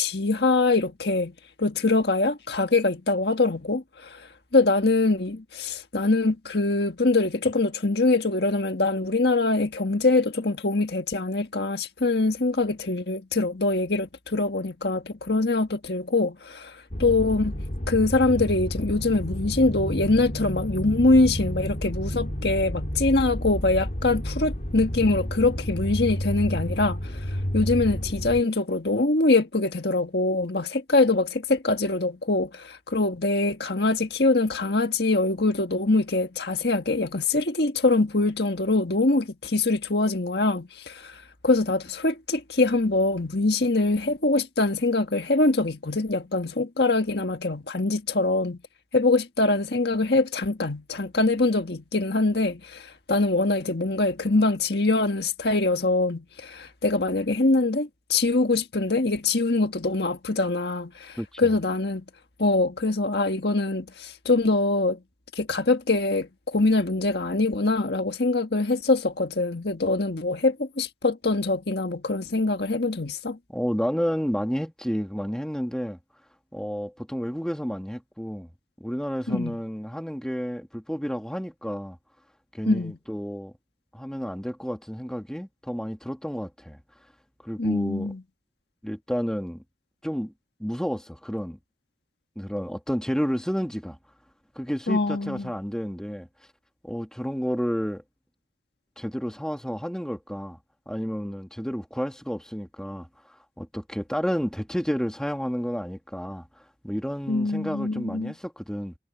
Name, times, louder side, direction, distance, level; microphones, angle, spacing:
voice 1, 0.0-17.6 17.9-48.6 48.9-62.0 62.4-65.0 65.3-73.4 79.3-79.6 82.7-83.0 87.6-88.2 94.9-95.5 107.3-108.3, left 2 dB, 60° left, 1.6 m, -24 dB
sound 1, 16.9-28.4, equal, 45° left, 2.0 m, -30 dB
voice 2, 61.2-61.5 73.5-76.0 76.5-78.5 78.8-82.0 82.5-83.5 83.9-86.8 87.4-88.1 88.8-89.6 90.0-90.3 90.6-91.6 92.4-94.0 94.6-96.3 96.8-98.0 99.0-100.6 100.9-103.1 103.6-108.9, equal, 5° left, 2.1 m, -31 dB
head